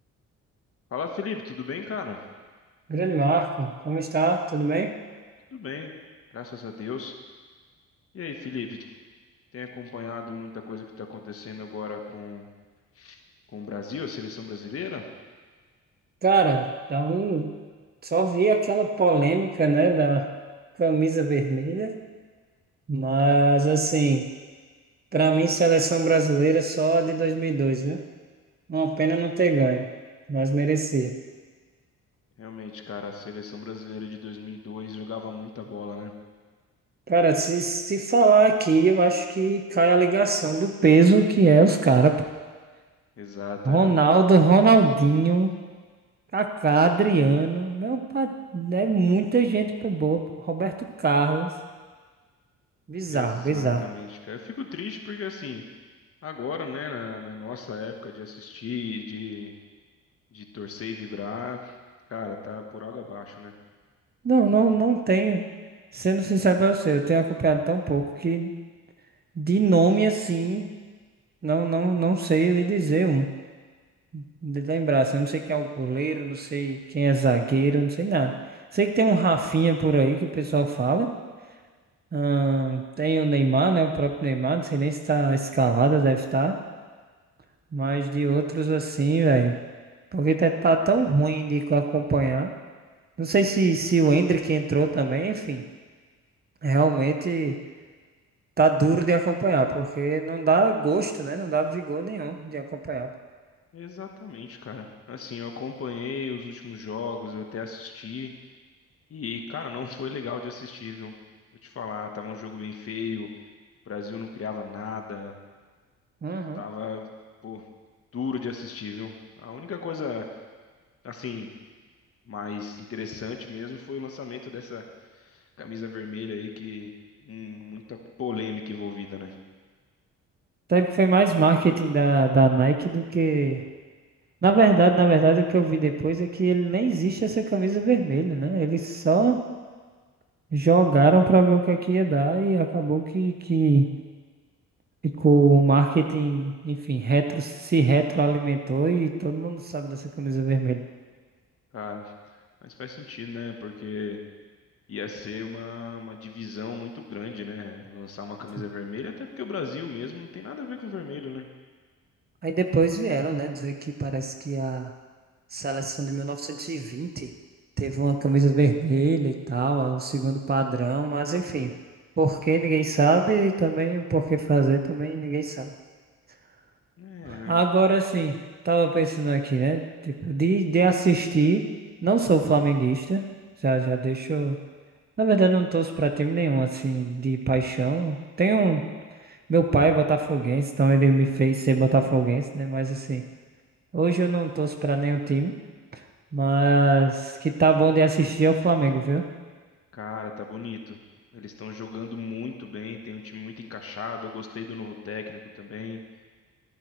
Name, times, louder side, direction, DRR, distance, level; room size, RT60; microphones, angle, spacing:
voice 1, 0.9-2.2 5.5-5.9 6.3-7.1 8.1-8.9 9.5-12.5 13.0-13.2 13.5-15.1 32.4-36.1 43.2-44.0 53.1-55.6 56.2-59.5 60.3-61.7 62.1-63.5 103.7-108.3 109.1-111.1 111.6-113.3 113.9-115.3 116.5-117.1 117.4-117.6 118.1-120.4 121.0-121.5 122.3-124.8 125.1-126.9 127.2-129.3 151.7-152.1 152.6-154.2 154.9-161.5 177.0-177.6 199.9-201.0 201.3-206.0, left 5 dB, 50° left, 4 dB, 1.3 m, -35 dB
voice 2, 2.9-4.9 16.2-17.6 18.0-20.3 20.8-22.0 22.9-24.3 25.1-28.0 28.7-29.9 30.3-31.1 37.1-42.2 43.7-45.5 46.3-50.7 51.0-51.5 52.9-53.9 64.2-65.4 65.9-68.5 69.4-70.7 71.4-73.3 74.1-78.3 78.7-81.1 82.1-86.5 87.7-89.5 90.1-92.5 93.2-95.6 96.6-97.6 98.6-103.1 116.2-116.6 130.7-133.6 134.4-139.4 140.5-143.9 145.2-150.8 162.4-163.7 164.0-164.9 165.5-167.3 167.8-171.7 172.2-175.7 177.3-178.4 178.6-181.6 182.0-183.2 183.6-184.6 185.2-188.8 189.5-193.2 193.9-195.5 196.3-199.3, right 3 dB, 30° right, 6 dB, 0.9 m, -22 dB
13.5 x 10.0 x 3.2 m, 1.4 s
cardioid pair, 90°, 30 cm